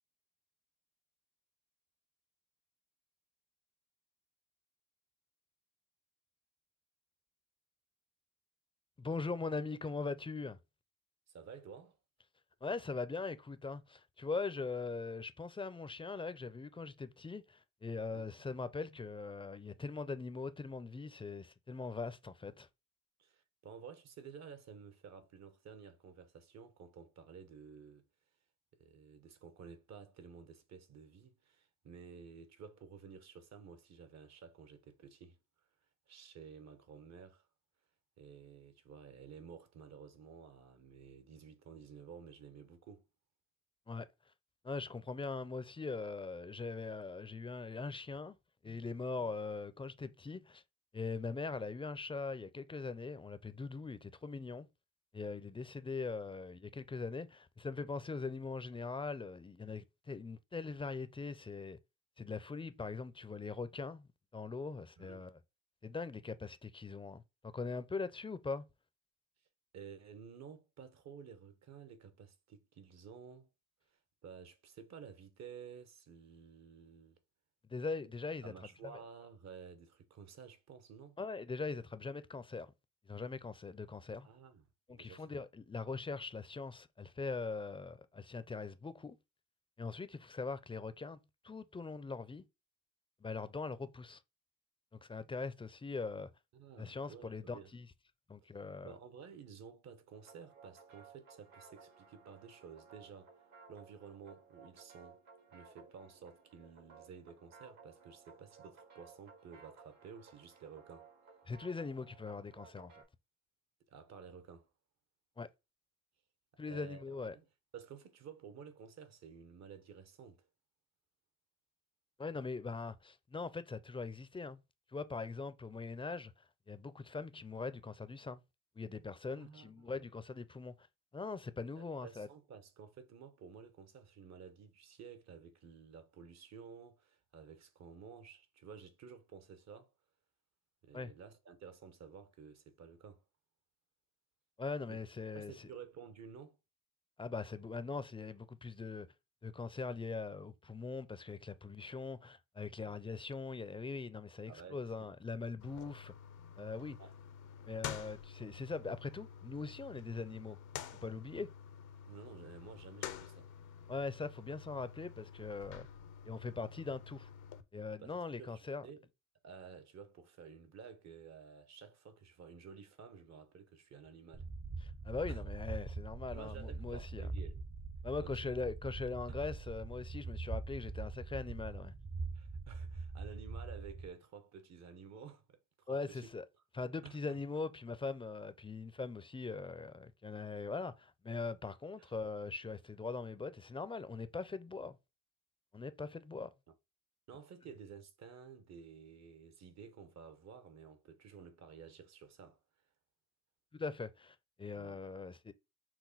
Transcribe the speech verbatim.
Bonjour mon ami, comment vas-tu? Ça va et toi? Ouais, ça va bien, écoute, hein. Tu vois, je, je pensais à mon chien là que j'avais eu quand j'étais petit et euh, Mhm. ça me rappelle que euh, il y a tellement d'animaux, tellement de vie, c'est c'est tellement vaste en fait. Bah, en vrai, tu sais déjà, là, ça me fait rappeler notre dernière conversation quand on parlait de, euh, de ce qu'on connaît pas tellement d'espèces de vie. Mais tu vois, pour revenir sur ça, moi aussi j'avais un chat quand j'étais petit, chez ma grand-mère. Et tu vois, elle est morte malheureusement à mes dix-huit ans, dix-neuf ans, mais je l'aimais beaucoup. Ouais. Ouais, je comprends bien, hein. Moi aussi, euh, j'avais, euh, j'ai eu un, un chien et il est mort euh, quand j'étais petit. Et ma mère, elle a eu un chat il y a quelques années. On l'appelait Doudou, il était trop mignon. Et euh, il est décédé euh, il y a quelques années. Mais ça me fait penser aux animaux en général. euh, Il y en a te- une telle variété, c'est c'est de la folie. Par exemple, tu vois les requins dans l'eau, c'est Mhm. euh, c'est dingue les capacités qu'ils ont, hein. T'en connais un peu là-dessus ou pas? Et non, pas trop les requins, les capacités qu'ils ont. Bah, je sais pas, la vitesse, Déjà, déjà, ils la attrapent jamais. mâchoire, euh, des trucs comme ça, je pense, non? Ouais, ouais, et déjà, ils attrapent jamais de cancer. Ils n'ont jamais cancer, de cancer. Ah, Donc ils déjà font ça. des... la recherche, la science, elle fait, euh, elle s'y intéresse beaucoup. Et ensuite, il faut savoir que les requins, tout au long de leur vie, bah, leurs dents, elles repoussent. Donc ça intéresse aussi euh, la Ah, science pour ouais, les trop bien. dentistes. Donc euh, Bah, en vrai, ils ont pas de cancer parce qu'en fait, ça peut s'expliquer par des choses. Déjà, l'environnement où ils sont ne fait pas en sorte qu'ils aient des cancers parce que je sais pas si d'autres poissons peuvent attraper ou c'est juste les requins. c'est tous les animaux qui peuvent avoir des cancers en fait. À part les requins. Ouais, tous les Euh, animaux, ouais. ouais. Parce qu'en fait, tu vois, pour moi, le cancer, c'est une maladie récente. Ouais, non, mais ben, non, en fait, ça a toujours existé, hein. Tu vois, par exemple, au Moyen Âge, il y a beaucoup de femmes qui mouraient du cancer du sein, ou il y a des personnes qui mouraient du Ah, cancer des poumons. Ah non, c'est pas nouveau, hein, ça. intéressant parce qu'en fait, moi, pour moi, le cancer, c'est une maladie du siècle avec la pollution, avec ce qu'on mange. Tu vois, j'ai toujours pensé ça. Et Ouais, là, c'est intéressant de savoir que c'est pas le cas. ouais, non, Mais mais pourquoi c'est, c'est plus c'est- répandu, non? ah bah, c'est beau- maintenant, c'est- il y a beaucoup plus de, de cancers liés à- aux poumons, parce qu'avec la pollution, avec les radiations, il y a, oui, oui, non, mais ça Arrête. explose, hein. La malbouffe, euh, oui, mais euh, tu sais, c'est ça. Après tout, nous aussi, on est des animaux, faut pas l'oublier. Non, non, j'ai- moi, jamais j'ai vu ça. Ouais, ça, faut bien s'en rappeler parce que euh, et on fait partie d'un tout. Et euh, Parce non, les que tu cancers. sais, euh, tu vois, pour faire une blague, euh, à chaque fois que je vois une jolie femme, je me rappelle que je suis un animal. Ah bah oui, non mais eh, c'est normal, Moi, hein, Moi, j'arrive moi pas, aussi, hein. t'inquiète. Bah, moi, quand Moi, je suis c'est allé, quand je suis allé en Grèce, euh, moi aussi, je me suis rappelé que j'étais un sacré animal, ouais. un animal avec euh, trois petits animaux. Trois Ouais, c'est petits. ça. Enfin, deux petits animaux, puis ma femme, euh, puis une femme aussi, euh, qui en a, voilà. Mais euh, par contre, euh, je suis resté droit dans mes bottes et c'est normal. On n'est pas fait de bois. On n'est pas fait de bois. Non. Non, en fait, il y a des instincts, des idées qu'on va avoir, mais on peut toujours ne pas réagir sur ça. Tout à fait. Et Hmm. euh, c'est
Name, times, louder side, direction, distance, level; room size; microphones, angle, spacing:
voice 1, 9.0-10.6 12.6-22.7 43.9-44.1 44.6-48.4 48.6-50.6 50.9-54.7 55.1-61.8 62.2-65.4 65.8-68.6 77.7-78.5 81.2-82.7 83.1-84.3 84.9-89.2 89.8-91.2 91.4-92.4 93.2-94.2 94.9-96.3 96.8-97.9 98.3-98.9 111.5-112.9 115.4-115.5 116.6-117.3 122.2-124.6 124.9-126.3 126.7-128.4 128.8-130.9 131.1-132.3 140.9-141.1 144.6-145.5 147.2-149.1 149.4-156.1 156.6-157.0 157.7-160.6 161.0-161.5 163.9-165.9 166.2-167.3 167.7-168.9 174.8-177.3 178.0-181.9 185.9-186.4 186.7-195.0 195.7-196.5 203.7-205.5, left 4 dB, 15° left, 0.4 m, -41 dB
voice 2, 11.3-12.0 18.1-18.2 23.2-28.1 28.8-35.4 36.1-37.5 38.2-43.0 65.0-65.3 69.7-73.5 74.2-77.2 78.4-81.2 84.2-85.4 96.5-97.7 98.8-103.4 103.7-105.2 105.5-111.1 113.9-114.7 116.7-117.5 117.7-120.5 129.3-130.0 131.8-139.9 140.8-143.2 144.9-145.0 145.3-146.6 152.8-153.0 154.5-155.1 157.0-157.2 162.1-163.5 167.9-169.1 169.4-174.5 175.2-175.4 176.3-177.6 178.2-178.5 182.3-186.3 187.0-187.4 192.0-192.1 196.7-196.8 197.3-202.6 204.7-205.0, right 6 dB, 60° right, 1.0 m, -53 dB
sound 1, 100.1-113.0, right 5 dB, 80° right, 2.5 m, -59 dB
sound 2, 155.6-167.6, left 9 dB, 75° left, 0.6 m, -49 dB
sound 3, 174.3-184.1, right 3 dB, 30° right, 0.6 m, -43 dB
6.0 x 2.2 x 3.9 m
cardioid pair, 90°, 30 cm